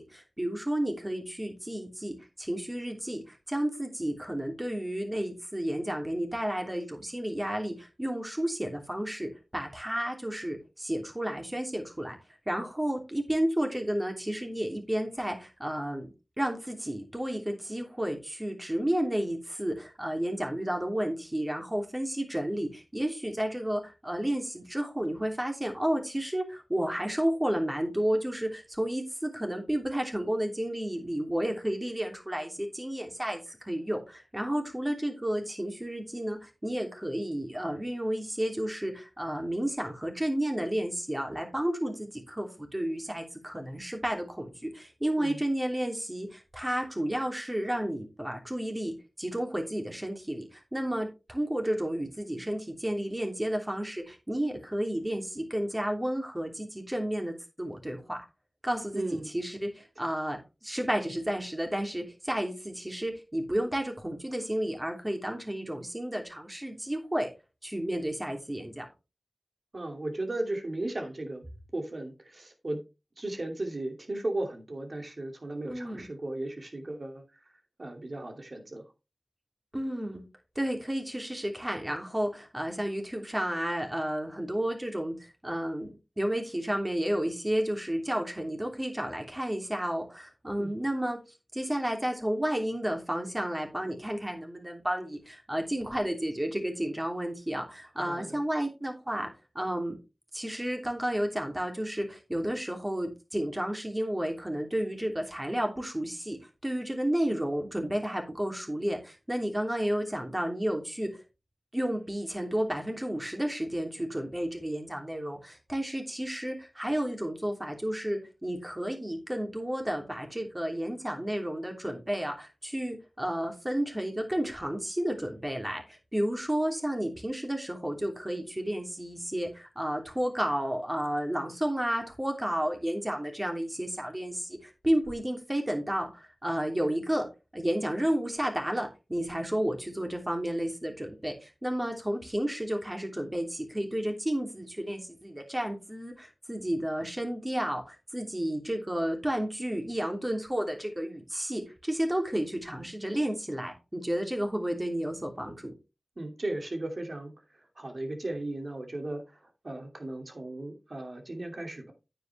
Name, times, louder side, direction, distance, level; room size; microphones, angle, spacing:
voice 1, 0.0-12.2 12.5-16.1 16.4-48.9 49.2-58.2 58.6-67.3 67.6-68.9 75.7-76.1 79.7-80.2 80.5-91.2 91.5-99.3 99.5-100.0 100.3-106.4 106.6-111.2 111.7-137.3 137.5-155.7, right 1 dB, 20° right, 3.1 m, -32 dB
voice 2, 58.9-59.3 69.7-71.4 71.7-72.8 73.2-77.2 77.8-78.8 90.6-90.7 98.0-98.4 156.2-157.3 157.8-161.9, right 2 dB, 55° right, 2.6 m, -36 dB
9.3 x 7.8 x 3.4 m
wide cardioid pair, 50°, 0 cm